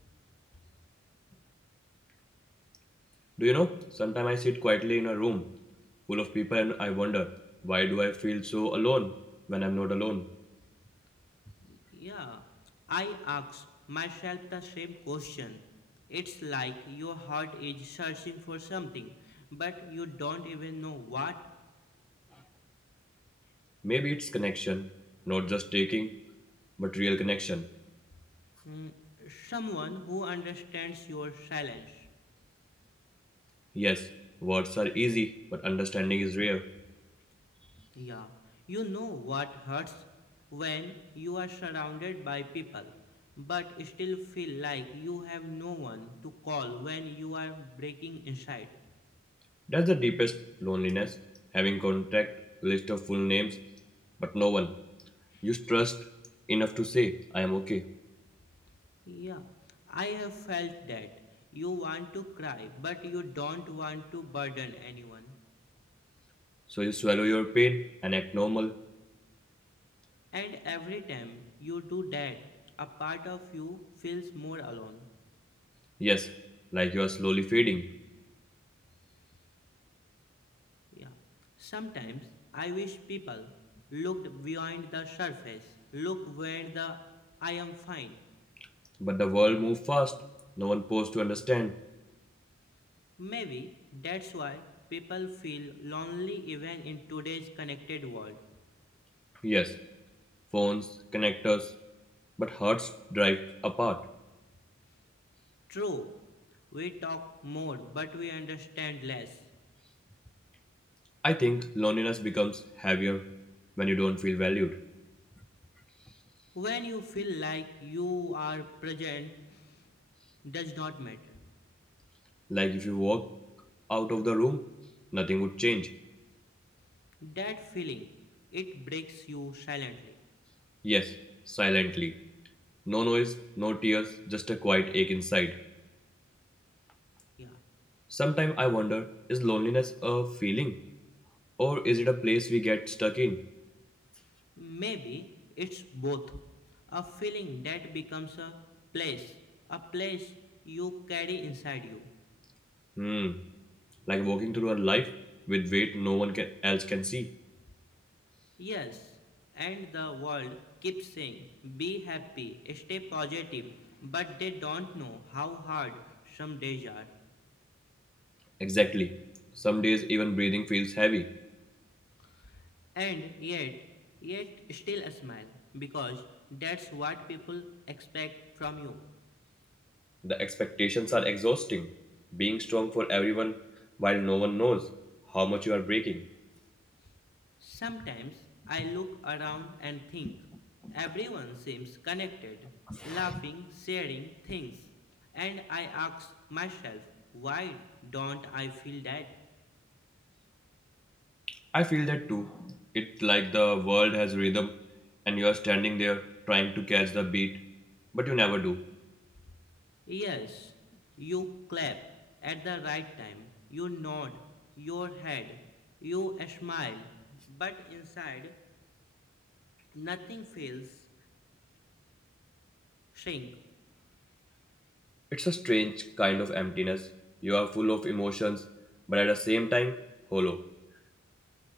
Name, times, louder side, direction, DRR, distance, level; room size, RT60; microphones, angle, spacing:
voice 1, 3.4-5.5 6.1-7.3 7.6-9.1 9.5-10.3 23.8-24.9 25.3-26.1 26.8-27.7 33.7-34.1 34.4-36.7 49.7-51.2 51.5-52.3 52.6-53.6 54.2-54.7 55.4-56.0 56.5-57.8 66.7-68.8 76.0-76.3 76.7-77.9 89.0-90.2 90.6-91.7 99.4-99.7 100.5-101.7 102.4-104.1 111.2-113.2 113.8-114.8 122.5-123.3 123.9-124.6 125.1-125.9 130.8-131.1 131.5-132.2 132.9-135.6 138.1-140.8 141.6-143.4 153.0-153.4 154.1-155.1 155.5-157.3 168.6-169.1 169.6-171.3 180.2-181.9 182.3-183.6 184.0-184.9 185.3-186.2 190.8-190.9 192.9-193.3 201.5-204.8 205.3-207.6 208.1-208.8 225.3-227.1 227.4-228.6 229.1-230.0 230.3-230.6, equal, 5° left, 12 dB, 0.5 m, -28 dB
voice 2, 11.7-12.4 12.9-15.6 16.1-21.4 28.6-28.9 29.2-32.1 37.9-38.3 38.7-40.0 40.5-42.9 43.4-48.7 55.3-55.4 59.0-59.4 59.9-61.1 61.5-65.3 70.3-72.4 72.8-75.0 81.0-81.1 81.6-82.3 82.5-83.5 83.9-87.0 87.4-88.2 93.2-94.6 94.9-98.4 105.7-106.1 106.7-109.4 116.5-119.8 120.4-121.4 127.2-128.1 128.5-130.2 137.4-137.6 144.6-145.3 145.6-146.2 146.9-148.6 148.9-149.4 149.7-150.3 150.6-152.1 158.6-159.1 159.5-166.0 166.2-167.1 172.9-173.7 174.2-176.2 176.5-179.0 187.6-190.3 190.9-192.7 193.0-194.8 195.3-197.0 197.3-199.3 210.1-210.7 211.2-212.0 212.4-214.4 214.8-215.6 216.0-218.5 219.9-221.0 223.1-223.5, left 4 dB, 55° left, 9 dB, 1.0 m, -37 dB
19.0 x 17.5 x 4.1 m, 1.2 s
head